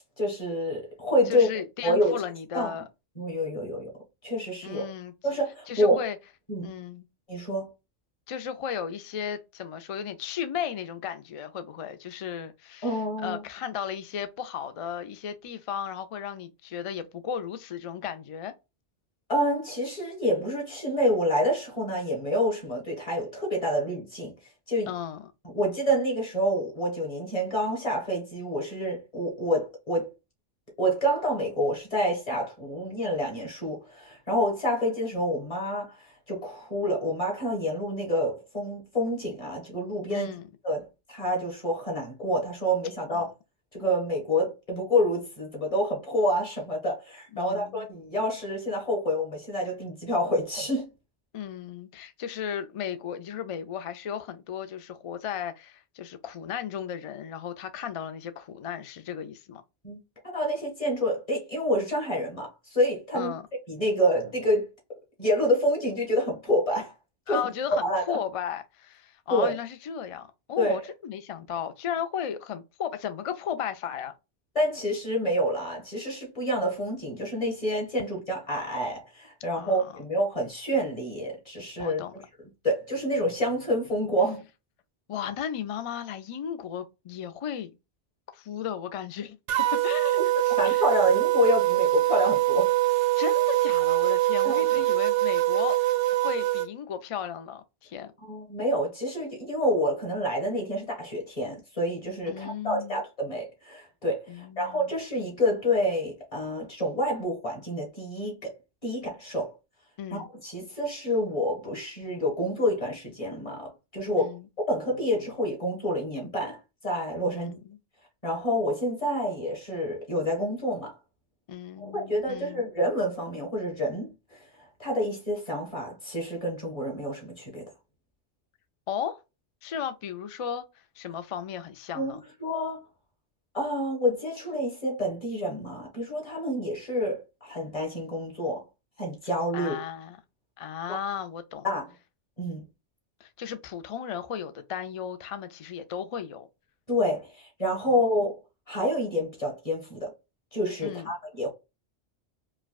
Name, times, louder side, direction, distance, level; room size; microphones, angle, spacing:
voice 1, 0.2-1.5 1.8-2.2 2.5-2.7 3.1-3.9 4.2-4.8 5.2-6.0 6.5-6.7 7.3-7.7 12.8-13.4 19.3-24.3 24.7-24.9 25.5-30.1 30.8-40.3 40.6-43.3 43.7-50.9 59.8-60.0 60.2-63.3 63.7-64.7 65.2-66.9 67.3-67.4 67.8-68.2 69.3-69.6 70.6-70.8 74.5-82.0 82.6-84.4 90.6-92.7 94.4-94.8 98.3-108.5 108.8-109.5 110.1-117.5 118.2-121.0 121.8-127.7 131.9-132.9 133.5-138.6 139.0-139.8 141.6-141.9 142.4-142.7 146.9-148.4 148.7-150.1 150.5-151.5, equal, 30° left, 1.7 m, -28 dB
voice 2, 1.3-2.8 4.6-5.1 5.7-6.2 6.6-7.0 8.3-18.5 24.9-25.3 40.1-40.5 43.1-43.3 47.3-47.9 51.3-59.6 63.1-63.4 67.3-74.2 79.6-79.9 81.8-82.1 85.1-87.7 88.3-89.4 89.8-90.8 93.1-95.8 96.1-98.1 102.3-103.0 104.3-104.9 110.0-110.3 114.2-114.5 117.3-117.8 121.5-122.7 128.9-129.2 129.6-132.2 139.5-140.2 140.6-141.7 143.2-146.5 150.8-151.1, left 8 dB, 55° left, 0.3 m, -35 dB
sound 1, 89.5-96.7, right 17 dB, 85° right, 0.9 m, -23 dB
4.8 x 2.2 x 2.3 m
omnidirectional pair, 1.2 m